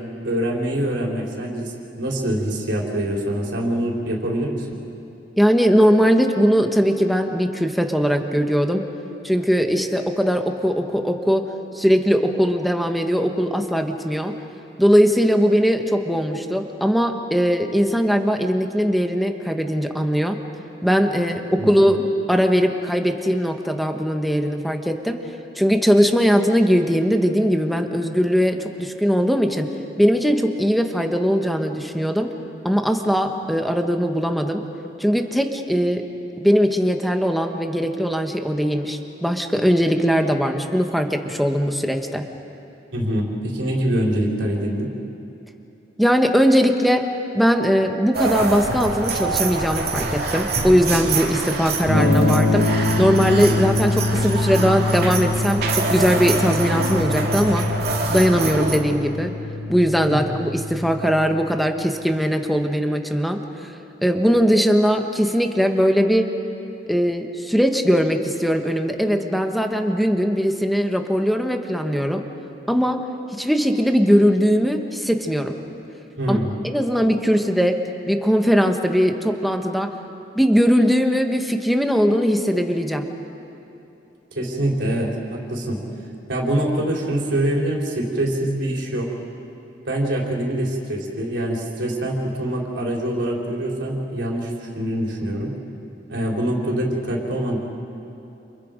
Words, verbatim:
Öğrenmeyi öğrenmek sence nasıl hissiyat veriyor sana? Sen bunu yapabilir misin? Yani, normalde ç bunu tabii ki ben bir külfet olarak görüyordum. Çünkü, işte, o kadar oku, oku, oku, sürekli okul devam ediyor, okul asla bitmiyor. Dolayısıyla bu beni çok boğmuştu ama, eee, insan galiba elindekinin değerini kaybedince anlıyor. Ben, eee, Hı okulu hı. ara verip kaybettiğim noktada bunun değerini fark ettim. Çünkü çalışma hayatına girdiğimde dediğim gibi ben özgürlüğe çok düşkün olduğum için benim için çok iyi ve faydalı olacağını düşünüyordum ama asla, eee, aradığımı bulamadım. Çünkü tek, eee, benim için yeterli olan ve gerekli olan şey o değilmiş. Başka öncelikler de varmış. Bunu fark etmiş oldum bu süreçte. Hı hı. Peki ne gibi öncelikler edindin? Yani, öncelikle ben, eee, bu kadar baskı altında çalışamayacağımı fark ettim. O yüzden bu istifa kararına vardım. Normalde zaten çok kısa bir süre daha devam etsem çok güzel bir tazminatım olacaktı ama dayanamıyorum dediğim gibi. Bu yüzden zaten bu istifa kararı bu kadar keskin ve net oldu benim açımdan. Eee, bunun dışında kesinlikle böyle bir, eee, süreç görmek istiyorum önümde. Evet, ben zaten gün gün birisini raporluyorum ve planlıyorum ama hiçbir şekilde bir görüldüğümü hissetmiyorum. Ama en Hımm. azından bir kürsüde, bir konferansta, bir toplantıda bir görüldüğümü, bir fikrimin olduğunu hissedebileceğim. Kesinlikle evet, haklısın. Ya bu noktada şunu söyleyebilirim, stressiz bir iş yok. Bence akademi de stresli. Yani stresten kurtulmak aracı olarak görüyorsan yanlış düşündüğünü düşünüyorum. Eee, bu noktada dikkatli olman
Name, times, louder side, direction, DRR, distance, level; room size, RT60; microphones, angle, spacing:
voice 1, 0.2-4.7 21.6-21.7 42.9-44.9 60.1-60.2 76.2-76.6 84.3-85.8 86.3-89.1 89.8-95.5 96.1-97.6, right 1 dB, 75° right, -2 dB, 3.9 m, -24 dB
voice 2, 5.4-8.9 9.2-11.5 11.7-14.3 14.8-20.4 20.8-25.2 25.5-29.7 30.0-32.3 32.6-34.6 35.0-36.1 36.4-42.3 46.0-47.0 47.3-52.7 53.0-57.7 58.1-59.3 59.7-63.7 64.0-66.3 66.9-72.2 72.7-73.0 73.3-75.6 76.3-76.4 76.6-77.8 78.1-80.0 80.3-83.1, equal, ahead, 4 dB, 1.3 m, -20 dB
sound 1, 48.1-58.8, right 3 dB, 60° right, 2.6 m, -26 dB
Electric guitar / Strum, 51.9-61.6, left 2 dB, 85° left, 4.8 m, -24 dB
29.0 x 27.5 x 5.2 m, 2.8 s
head